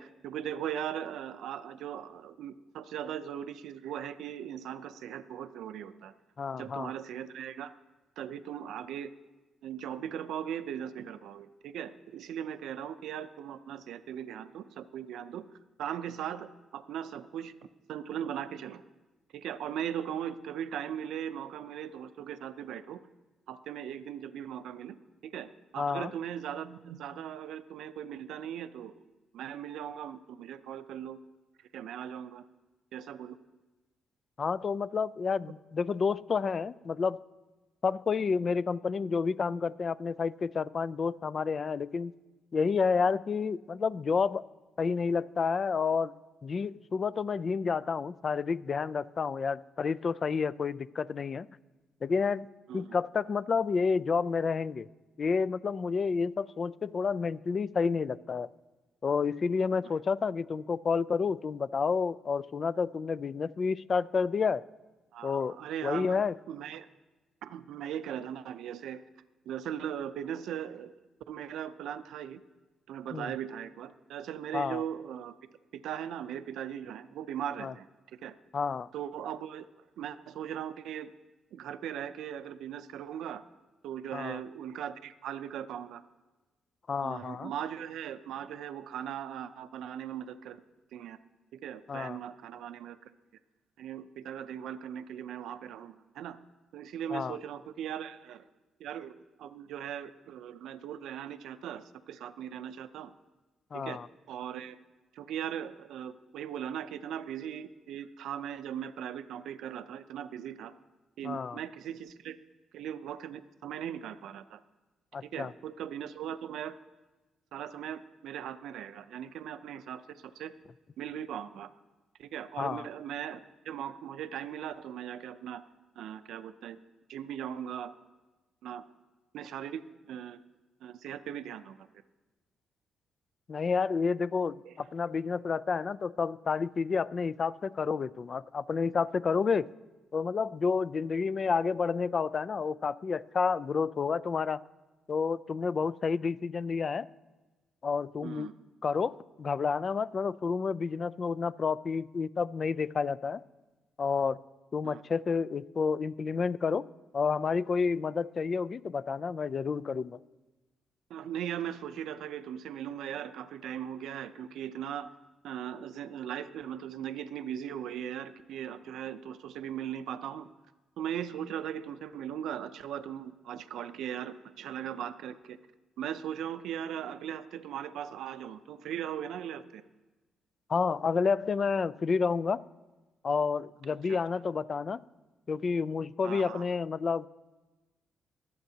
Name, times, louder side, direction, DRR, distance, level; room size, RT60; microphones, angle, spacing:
voice 1, 0.0-6.1 6.5-7.7 8.2-9.1 9.6-15.4 15.8-17.5 17.9-18.8 19.3-23.0 23.5-25.0 25.2-29.0 29.3-31.2 31.6-32.4 32.9-33.4 52.7-52.9 65.1-66.2 66.5-66.9 67.4-69.0 69.5-70.9 71.3-72.4 72.9-75.4 75.7-77.9 78.1-78.3 78.9-79.6 80.0-81.1 81.5-83.4 83.8-86.0 87.0-90.6 90.9-91.2 91.5-93.0 93.8-96.4 96.7-98.4 98.8-103.1 103.7-104.0 104.3-104.8 105.1-110.7 111.2-112.4 112.7-114.6 115.2-116.7 117.5-120.5 121.0-121.7 122.2-125.6 126.0-126.8 127.1-127.9 128.6-128.8 129.3-130.4 130.8-131.9 134.7-134.8 148.2-148.5 154.8-155.0 161.1-165.1 165.4-170.5 171.0-175.6 176.0-179.8 184.0-184.2 186.2-186.7, right 9 dB, 80° right, 11 dB, 0.5 m, -39 dB
voice 2, 6.4-6.9 25.8-26.1 34.4-37.2 37.8-42.1 42.5-44.4 44.8-46.1 46.4-51.5 52.0-52.5 52.7-54.9 55.2-58.5 59.0-64.6 65.2-65.6 65.8-66.4 73.1-73.3 74.5-74.8 77.6-77.7 78.5-78.9 84.1-84.4 86.9-87.5 91.9-92.2 97.1-97.4 103.7-104.1 111.2-111.6 115.1-115.5 122.6-122.8 133.5-139.7 140.1-144.6 145.1-147.1 147.8-148.5 148.8-153.4 154.0-154.4 154.7-156.9 157.1-160.2 180.7-182.6 183.2-185.0 185.5-187.3, left 5 dB, 50° left, 18 dB, 0.4 m, -30 dB
23.0 x 7.9 x 2.8 m, 1.2 s
supercardioid pair, 65°, 0 cm